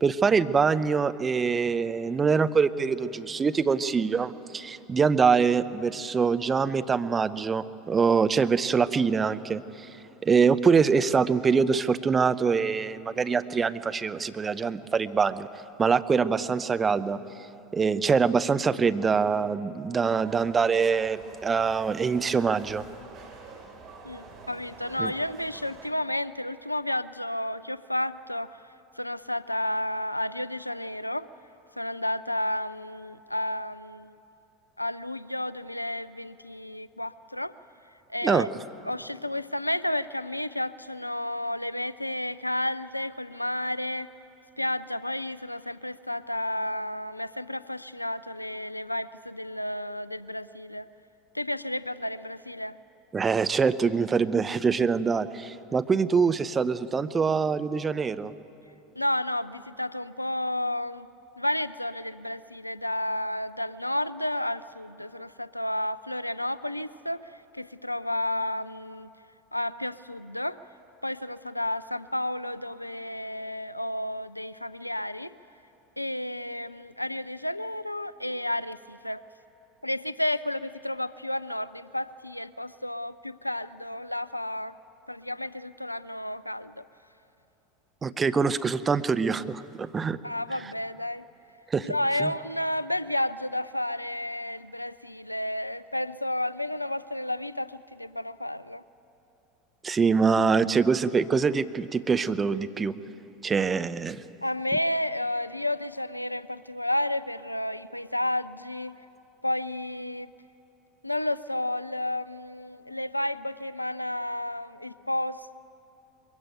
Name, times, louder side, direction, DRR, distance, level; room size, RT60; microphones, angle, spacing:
voice 1, 0.0-9.9 10.2-15.5 15.8-17.2 17.7-22.8 25.0-25.1 38.2-38.5 53.1-58.3 88.0-90.2 91.7-91.9 92.2-92.3 99.8-102.9 103.4-104.2, right 5 dB, 20° right, 12 dB, 0.7 m, -24 dB
sound 1, 20.0-25.9, right 4 dB, 40° right, 3.3 m, -47 dB
voice 2, 24.0-28.6 29.0-31.3 31.8-34.2 34.8-37.5 38.1-38.5 38.8-44.1 44.6-50.9 51.3-52.8 59.0-61.1 61.4-69.1 69.5-70.6 71.0-75.3 76.0-79.2 79.8-84.7 85.1-86.8 90.2-91.2 91.8-98.8 104.4-109.0 109.4-110.3 111.0-115.6, left 1 dB, 90° left, 17 dB, 0.4 m, -31 dB
22.0 x 15.5 x 9.0 m, 3.0 s
figure-of-eight pair, 75°, 0 cm